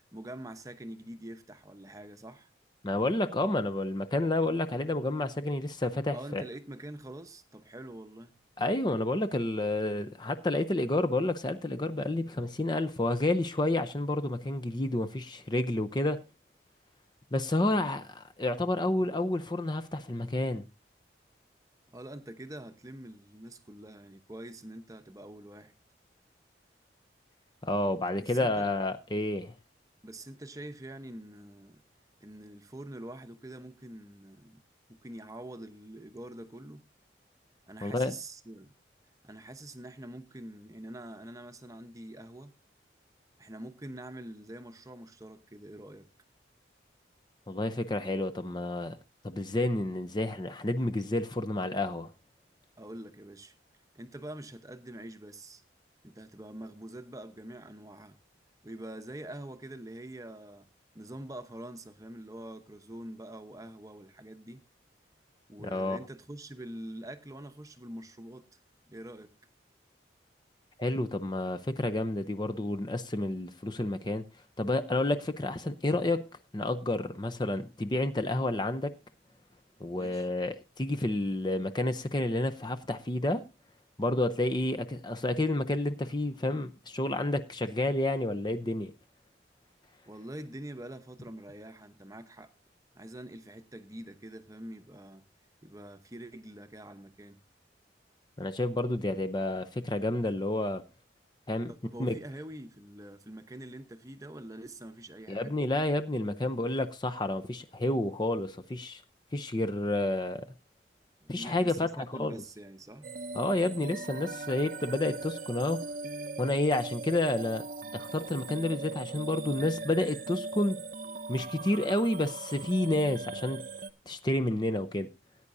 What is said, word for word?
مجمع سكني جديد يفتح ولا حاجة، صح؟ ما بقول لك اه، ما انا بقول- المكان اللي انا بقول لك عليه ده مجمع سكني لسه فاتح اه، انت في. لقيت مكان خلاص؟ طب حلو والله. ايوه انا بقول لك ال... حتى لقيت الايجار، بقول لك سالت الايجار بقال لي بخمسين الف، هو غالي شويه عشان برضو مكان جديد ومفيش رجل وكده. بس هو يعتبر اول اول فرن هفتح في المكان. اه لا، انت كده هتلم الناس كلها، يعني كويس ان انت هتبقى اول واحد. اه وبعد بس كده انت ايه؟ بس انت شايف يعني ان ان الفرن لوحده كده ممكن ممكن يعوض الايجار ده كله؟ انا والله. حاسس انا حاسس ان احنا ممكن، يعني انا انا مثلا عندي قهوة. احنا ممكن نعمل زي مشروع مشترك كده، ايه رأيك؟ والله فكره حلوه. طب ما طب ازاي ن- ازاي هن- هندمج ازاي الفرن مع القهوه؟ اقول لك يا باشا، انت بقى مش هتقدم عيش بس، انت هتبقى مخبوزات بقى بجميع انواعها، ويبقى زي قهوة كده اللي هي نظام بقى فرنسا، فاهم؟ اللي هو كروزون بقى وقهوة والحاجات دي، وانت اه تخش بالاكل وانا اخش بالمشروبات. ايه رأيك؟ حلو. طب ما فكرة جامدة دي برضو، نقسم الفلوس المكان. طب انا اقول لك فكرة احسن، ايه رأيك نأجر مثلا، تبيع انت القهوة اللي عندك ماشي. وتيجي في المكان السكن اللي انا في- هفتح فيه ده. برضو هتلاقي ايه، أك... اصل اكيد المكان اللي انت فيه فاهم الشغل عندك شغال يعني، ولا ايه الدنيا؟ والله الدنيا بقالها فترة مريحة، انت معاك حق. عايز انقل في حتة جديدة كده، فاهم؟ يبقى يبقى في رجل كده على المكان. انا شايف برضو دي هتبقى فكرة جامدة، اللي هو فاهم طب هو في ندمج. قهاوي في ال- في المكان اللي انت فيه ده، ولا لسه مفيش اي يا ابني حاجة؟ لا، يا ابني المكان بقول لك صحراء، مفيش هو خالص، مفيش مفيش غير مفيش هما حاجة لسه فاتحة سكن بس خالص. يعني، صح؟ اه يا ابني لسه الناس ايه بت- بدأت تسكن اهو. وانا ايه عشان كده انا اخترت المكان ده بالذات، عشان برضو الناس بدأت تسكن. مش كتير قوي بس في ناس عشان تشتري مننا وكده.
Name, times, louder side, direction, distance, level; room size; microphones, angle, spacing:
voice 1, 0.1-2.5 6.1-8.4 17.6-18.0 21.9-25.7 28.2-28.7 30.0-31.8 32.2-34.6 34.9-36.8 37.7-38.7 39.2-42.5 43.4-46.1 52.8-53.5 53.9-55.6 56.0-58.2 58.6-60.7 60.9-64.6 65.5-68.6 68.9-69.3 79.9-80.3 90.1-92.5 92.9-95.2 95.6-97.4 101.7-105.6 111.2-113.1, right 1 dB, 20° right, 0.9 m, -45 dB
voice 2, 2.8-6.4 8.6-16.2 17.3-18.0 18.4-20.6 27.6-29.5 37.8-38.1 47.5-49.0 49.2-52.1 65.6-66.0 70.8-74.2 74.6-76.3 76.5-78.9 79.8-83.4 84.0-88.9 98.4-100.8 101.5-101.7 102.0-102.1 105.3-109.0 109.3-110.5 111.3-112.4 113.3-115.8 116.4-117.7 117.9-120.8 121.3-123.6 124.1-125.1, left 1 dB, 25° left, 0.6 m, -30 dB
sound 1, 113.0-123.9, right 3 dB, 45° right, 0.7 m, -40 dB
18.5 x 9.8 x 2.7 m
head